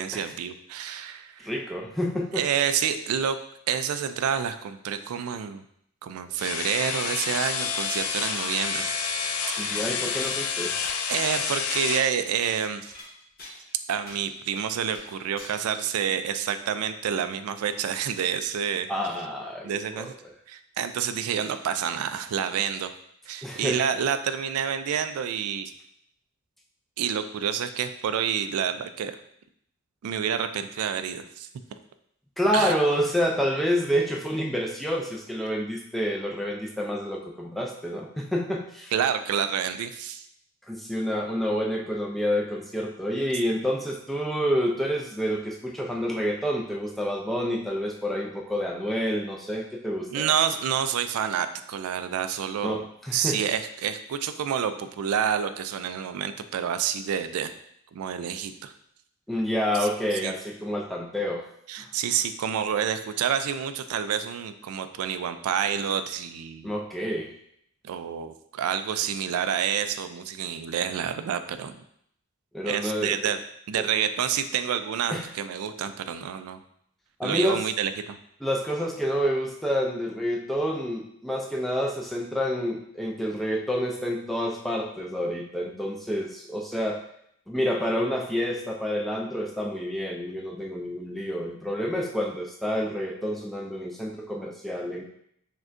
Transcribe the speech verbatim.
en vivo. Rico. eh, sí, lo, esas entradas las compré como en, como en febrero de ese año, el concierto era en noviembre. ¿Y ahí por qué lo fuiste? Eh, porque de ahí, eh, a mi primo se le ocurrió casarse exactamente la misma fecha de ese... Ah, de ese no. Entonces dije yo, no pasa nada, la vendo. Y la, la terminé vendiendo y, y lo curioso es que por hoy la verdad que me hubiera arrepentido de haber ido. Claro, o sea, tal vez de hecho fue una inversión si es que lo vendiste, lo revendiste más de lo que compraste, ¿no? Claro que la revendí. Sí, una, una buena economía de concierto. Oye, y entonces tú, tú eres de lo que escucho fan del reggaetón, ¿te gusta Bad Bunny? Tal vez por ahí un poco de Anuel, no sé, ¿qué te gusta? No, no soy fanático, la verdad, solo no. Sí, es, escucho como lo popular, lo que suena en el momento, pero así de, de como de lejito. Ya, ok, sí. Así como al tanteo. Sí, sí, como de escuchar así mucho, tal vez un como veintiuno Pilots y... Ok. O algo similar a eso, música en inglés, la verdad, pero... pero es, no de, de, de reggaetón sí tengo algunas que me gustan, pero no, no. A mí lo digo muy de lejito. Las cosas que no me gustan del reggaetón, más que nada se centran en que el reggaetón está en todas partes ahorita, entonces, o sea... Mira, para una fiesta, para el antro está muy bien y yo no tengo ningún lío. El problema es cuando está el reggaetón sonando en un centro comercial, en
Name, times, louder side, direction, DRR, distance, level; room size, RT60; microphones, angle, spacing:
voice 1, 0.0-1.5 2.3-3.4 3.7-5.6 6.0-8.9 9.5-9.8 11.1-12.9 13.9-18.9 19.6-20.1 20.5-22.9 23.3-25.7 27.0-29.2 30.0-31.5 32.5-32.7 38.9-40.3 50.1-52.8 53.1-57.5 57.9-58.7 59.8-59.9 60.2-60.3 61.7-66.7 67.8-71.7 72.7-73.4 73.7-76.6 77.2-78.2, right 8 dB, 90° right, 11 dB, 0.3 m, -28 dB
voice 2, 1.4-2.5 9.6-10.7 18.9-20.1 23.4-23.8 32.4-38.9 40.7-50.3 52.6-53.4 59.3-61.4 61.8-61.9 66.6-67.3 72.5-73.3 73.8-73.9 75.1-75.3 77.2-77.7 78.4-87.0 87.5-95.0, equal, ahead, -1 dB, 0.3 m, -28 dB
sound 1, 6.4-12.1, left 6 dB, 80° left, 0.4 m, -29 dB
sound 2, 10.2-10.5 10.8-11.6 11.9-13.7 14.0-15.5, left 1 dB, 45° left, 1.0 m, -45 dB
6.1 x 2.2 x 2.5 m, 0.71 s
head